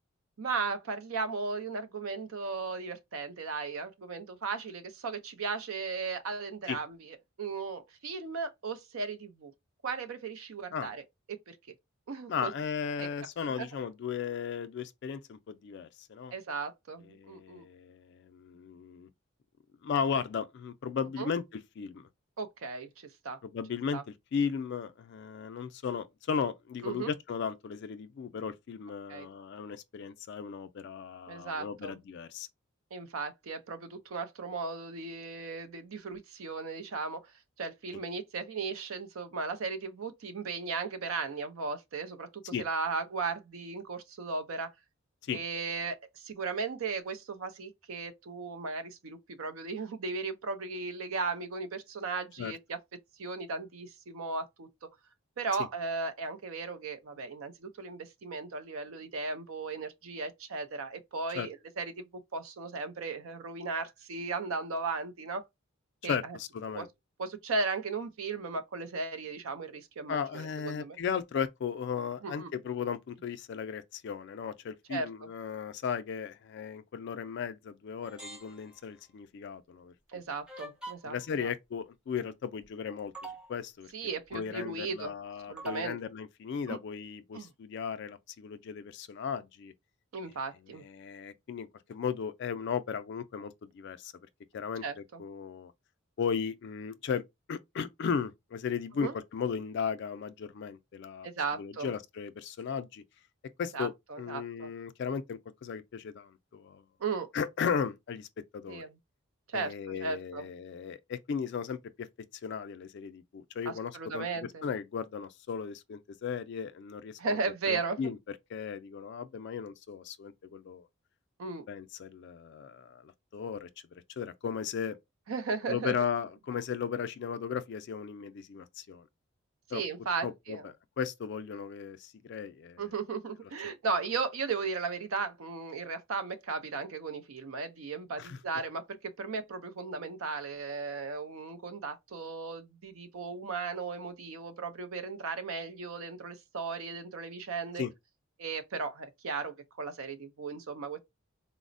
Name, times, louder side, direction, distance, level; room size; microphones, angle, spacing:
voice 1, 0.4-9.5 9.8-11.0 11.5-11.6 12.1-12.5 13.0-13.1 13.6-13.7 16.3-17.7 21.2-21.3 22.4-23.4 23.9-24.0 26.8-27.1 29.1-29.3 31.3-32.0 32.9-37.2 37.6-44.7 45.3-52.8 53.2-54.7 55.4-65.4 66.0-66.4 66.7-66.9 67.2-71.0 72.2-72.5 74.9-75.1 80.1-81.5 83.9-85.1 85.5-86.0 86.7-86.8 87.3-87.5 90.1-90.8 94.8-95.2 99.0-99.2 101.2-101.9 103.7-104.7 107.0-107.3 108.7-109.0 109.5-110.5 113.7-114.7 117.2-118.1 121.4-121.6 125.3-125.9 129.7-130.7 132.8-138.8 139.2-147.8 148.4-151.0, right 4 dB, 80° right, 0.5 m, -36 dB
voice 2, 12.3-16.3 17.2-19.1 19.8-21.4 21.8-22.1 23.4-24.0 24.3-32.5 42.5-42.6 45.2-45.4 52.4-52.5 61.3-61.5 66.1-66.9 70.1-79.9 81.0-83.1 83.5-83.9 84.3-89.7 90.7-94.1 94.5-94.8 95.2-95.7 96.2-97.2 97.5-101.3 101.5-103.0 103.6-103.9 104.2-106.8 107.3-108.3 108.5-108.8 109.5-112.1 112.4-117.4 117.7-118.2 118.5-120.9 121.7-123.7 124.2-125.0 125.7-129.0 129.7-129.8 130.2-132.8 138.2-138.4 147.8-147.9, left 6 dB, 55° left, 0.3 m, -36 dB
sound 1, 78.0-79.0 80.5-81.3 82.6-82.7 83.1-83.5 85.6-85.9, right 2 dB, 5° right, 0.5 m, -45 dB
3.9 x 2.0 x 2.5 m
head